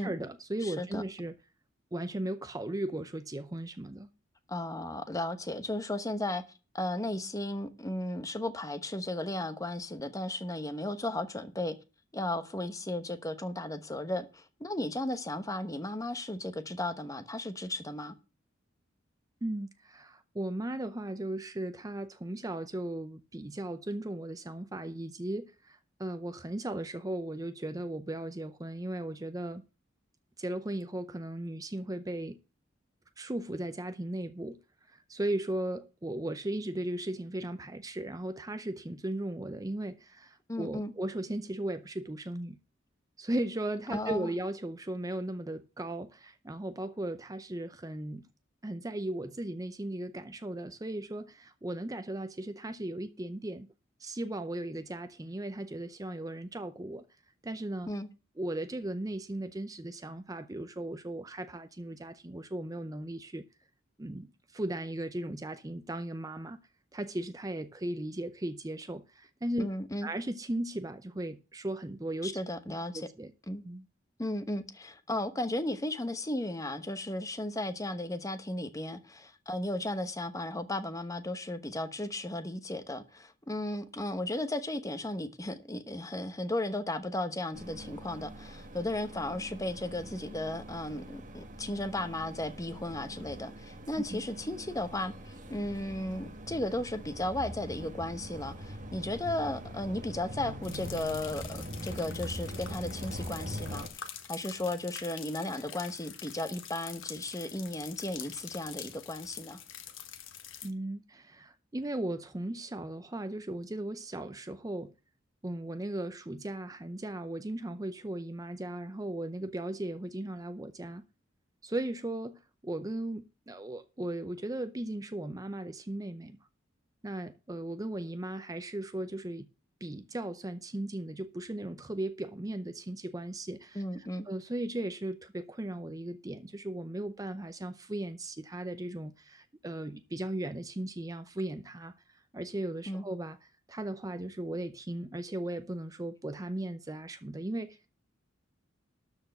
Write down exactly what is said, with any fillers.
儿的，所以我真的是完全没有考虑过说结婚什么的。呃，了解，就是说现在呃内心嗯是不排斥这个恋爱关系的，但是呢也没有做好准备，要负一些这个重大的责任。那你这样的想法，你妈妈是这个知道的吗？她是支持的吗？嗯，我妈的话就是她从小就比较尊重我的想法，以及，呃，我很小的时候我就觉得我不要结婚，因为我觉得结了婚以后，可能女性会被束缚在家庭内部，所以说我我是一直对这个事情非常排斥，然后她是挺尊重我的，因为我嗯嗯，我首先其实我也不是独生女，所以说他对我的哦，要求说没有那么的高，然后包括他是很很在意我自己内心的一个感受的，所以说我能感受到其实他是有一点点希望我有一个家庭，因为他觉得希望有个人照顾我。但是呢，嗯我的这个内心的真实的想法，比如说我说我害怕进入家庭，我说我没有能力去，嗯，负担一个这种家庭，当一个妈妈，他其实他也可以理解，可以接受。但是嗯嗯，反而是亲戚吧，就会说很多，尤其是的，是了解，我姐姐。嗯。嗯。嗯嗯，呃，我感觉你非常的幸运啊，就是生在这样的一个家庭里边，呃，你有这样的想法，然后爸爸妈妈都是比较支持和理解的。嗯嗯，我觉得在这一点上你，很你很很多人都达不到这样子的情况的，有的人反而是被这个自己的嗯亲生爸妈在逼婚啊之类的。那其实亲戚的话，嗯，这个都是比较外在的一个关系了。你觉得，呃，你比较在乎这个呃这个就是跟他的亲戚关系吗？还是说就是你们俩的关系比较一般，只是一年见一次这样的一个关系呢？嗯，因为我从小的话，就是我记得我小时候，嗯，我那个暑假、寒假，我经常会去我姨妈家，然后我那个表姐也会经常来我家，所以说我跟呃我我我觉得毕竟是我妈妈的亲妹妹嘛，那呃我跟我姨妈还是说就是比较算亲近的，就不是那种特别表面的亲戚关系，嗯嗯呃，所以这也是特别困扰我的一个点，就是我没有办法像敷衍其他的这种，呃，比较远的亲戚一样敷衍他。而且有的时嗯候吧，他的话就是我得听，而且我也不能说驳他面子啊什么的，因为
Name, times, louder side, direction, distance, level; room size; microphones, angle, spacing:
voice 1, 0.0-1.3 1.9-4.1 19.4-29.6 30.4-32.4 33.2-34.6 34.9-42.6 43.2-48.3 48.6-53.7 54.0-57.0 57.4-57.9 58.4-63.4 64.0-66.6 66.9-69.7 70.0-72.4 72.7-73.3 73.6-73.9 94.1-94.2 110.6-114.9 115.4-121.0 121.6-126.4 127.0-129.5 129.8-147.9, right 1 dB, 20° right, 0.6 m, -37 dB
voice 2, 0.6-1.0 4.5-6.4 6.7-11.7 12.1-18.1 40.5-40.9 43.9-44.3 57.9-58.1 69.6-70.1 72.2-73.1 73.5-73.6 74.2-109.6 133.7-134.3 142.9-143.0, left 1 dB, 15° left, 1.0 m, -35 dB
sound 1, 87.5-103.9, equal, 40° right, 1.5 m, -43 dB
sound 2, 100.6-110.7, left 9 dB, 85° left, 1.4 m, -46 dB
13.0 x 4.5 x 7.8 m
head